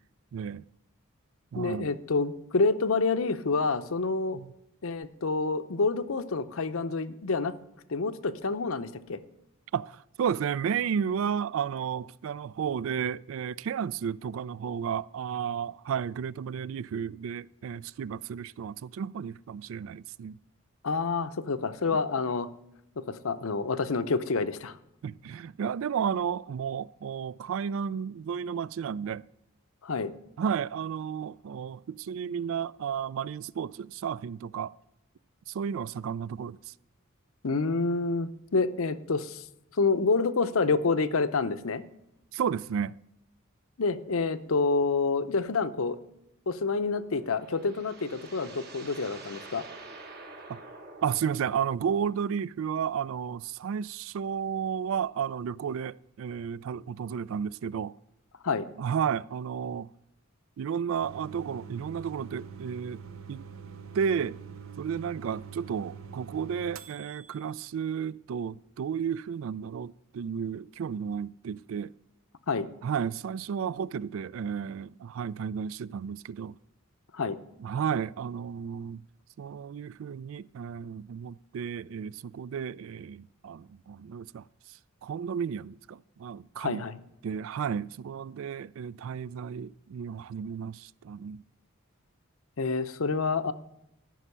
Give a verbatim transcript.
ね。で、はい。えっと、グレートバリアリーフは、その、えっと、ゴールドコーストの海岸沿いではなくて、もうちょっと北の方なんでしたっけ？あ、そうですね。メインは、あの、北の方で、えーケアンズとかの方が、あー、はい、グレートバリアリーフで、えースキューバする人はそっちの方に行くかもしれないですね。ああー、そっかそっか。それは、あの、そっかそっか、あの、私の記憶違いでした。いや、でも、あの、もう、お海岸沿いの街なんで、はい。はい、あの、お普通にみんな、あー、マリンスポーツ、サーフィンとか、そういうのが盛んなところです。うーん。で、えっと、そのゴールドコーストは旅行で行かれたんですね。そうですね。で、えっと、じゃあ普段こう、お住まいになっていた、拠点となっていたところはどこ、どちらだったんですか？あ、あ、すみません。あの、ゴールドリーフは、あの、最初は、あの、旅行で、えーた訪れたんですけど、はい。はい、あの、いろんなところ、いろんなところって、えー行って、それで何か、ちょっと、ここで、えー暮らすと、どういう風なんだろうっていう興味が湧いてきて、はい。はい、最初はホテルで、えーはい、滞在してたんですけど、はい。はい、あのーそういうふうに、えー思って、えーそこで、えーあの、何ですか、コンドミニアムですか、まあ、はい。借りはい。て、はい、そこで、えー滞在を始めましたね。えーそれは、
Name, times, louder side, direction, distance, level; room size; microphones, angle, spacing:
voice 1, 0.3-0.6 1.5-1.9 4.3-4.5 9.7-20.4 21.9-22.0 25.0-29.2 30.4-34.7 35.5-36.7 42.3-43.0 50.5-50.6 51.0-57.9 58.8-59.9 60.6-63.0 63.3-63.4 63.9-64.4 64.8-71.9 72.8-76.6 77.6-79.0 79.4-84.4 85.0-86.8 87.2-91.4, right 7 dB, 75° right, 0.3 m, -33 dB
voice 2, 1.5-4.4 4.8-7.5 7.9-9.2 20.8-22.5 23.1-24.8 29.8-30.1 37.4-39.4 39.7-41.8 43.8-46.0 46.5-49.6 58.4-58.7 72.5-72.7 77.1-77.4 86.6-87.0 92.6-93.5, left 4 dB, 80° left, 0.7 m, -28 dB
sound 1, 47.0-52.2, right 3 dB, 50° right, 1.5 m, -47 dB
sound 2, 61.0-67.5, right 6 dB, 90° right, 0.8 m, -45 dB
14.0 x 6.2 x 6.8 m
head